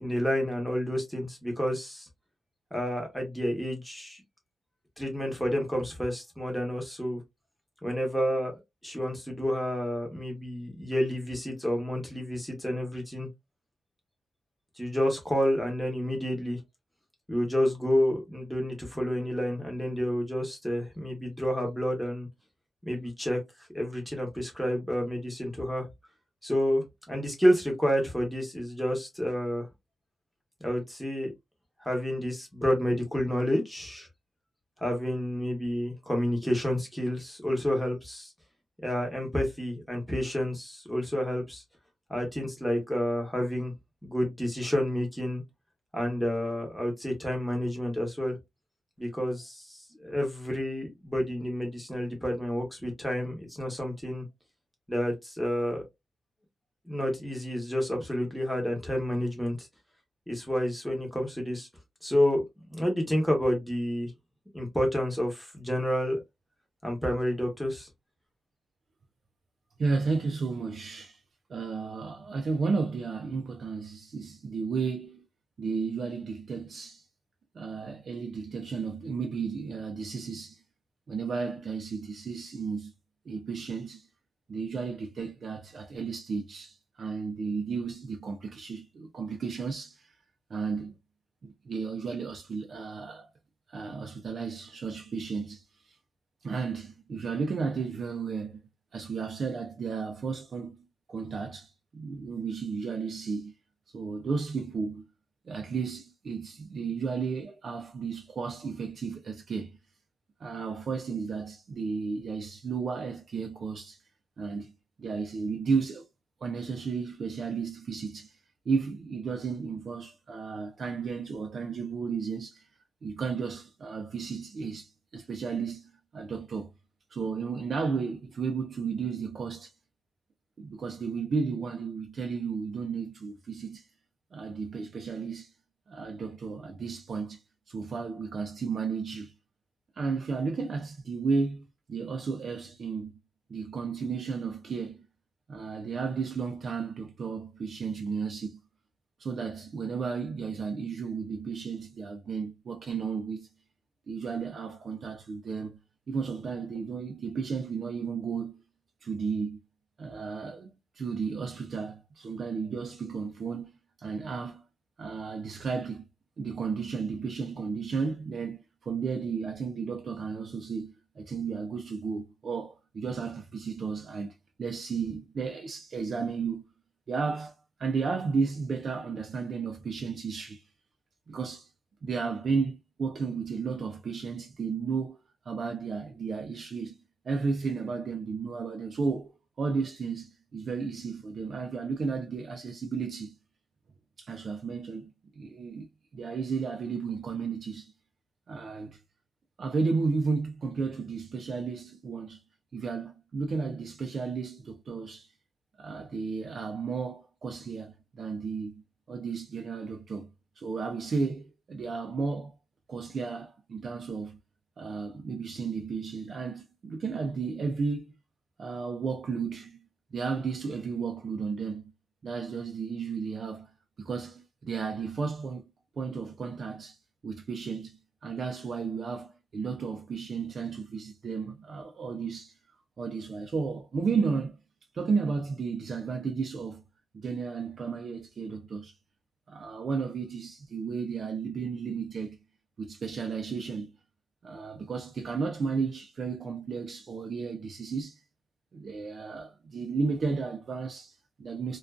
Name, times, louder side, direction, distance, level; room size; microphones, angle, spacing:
voice 1, 0.0-2.1 2.7-4.2 5.0-7.2 7.8-8.5 8.8-13.3 14.8-16.6 17.3-22.3 22.8-23.4 23.7-25.9 26.4-29.7 30.6-31.3 31.8-34.1 34.8-38.3 38.8-41.6 42.1-43.7 44.0-45.4 45.9-48.4 49.0-54.3 54.9-55.8 56.9-59.7 60.3-61.7 62.0-64.1 64.5-66.2 66.8-67.9, equal, ahead, 0.9 m, -29 dB
voice 2, 69.8-71.2 71.5-75.3 75.6-77.1 77.5-80.6 81.1-82.9 83.3-84.1 84.5-90.1 90.5-90.9 91.4-93.3 93.7-96.0 96.4-98.6 98.9-100.7 101.1-103.5 103.9-105.1 105.5-109.8 110.4-114.0 114.4-114.7 115.0-116.0 116.4-118.4 118.7-122.7 123.0-126.7 127.1-129.7 130.6-133.9 134.3-135.5 135.9-137.4 137.7-139.3 140.0-143.1 143.5-145.0 145.5-148.6 149.2-153.5 154.1-155.8 156.1-158.6 159.0-159.6 160.0-163.7 164.0-164.6 165.0-166.0 166.4-174.3 174.6-176.6 177.1-177.5 177.8-180.6 181.3-181.7 182.0-185.2 185.5-189.3 189.6-193.3 194.2-197.9 198.5-199.0 199.6-202.4 202.7-205.3 205.8-208.8 209.1-210.3 210.6-212.5 212.9-214.4 214.8-218.1 218.6-221.9 222.2-223.7 224.0-225.6 226.0-227.0 227.2-232.6 233.0-234.6 234.9-236.8 237.1-238.9 239.5-242.4 242.8-243.9 244.4-248.2 248.7-251.8, right 5 dB, 50° right, 0.4 m, -33 dB
2.5 x 2.3 x 2.2 m
wide cardioid pair, 165°, 0 cm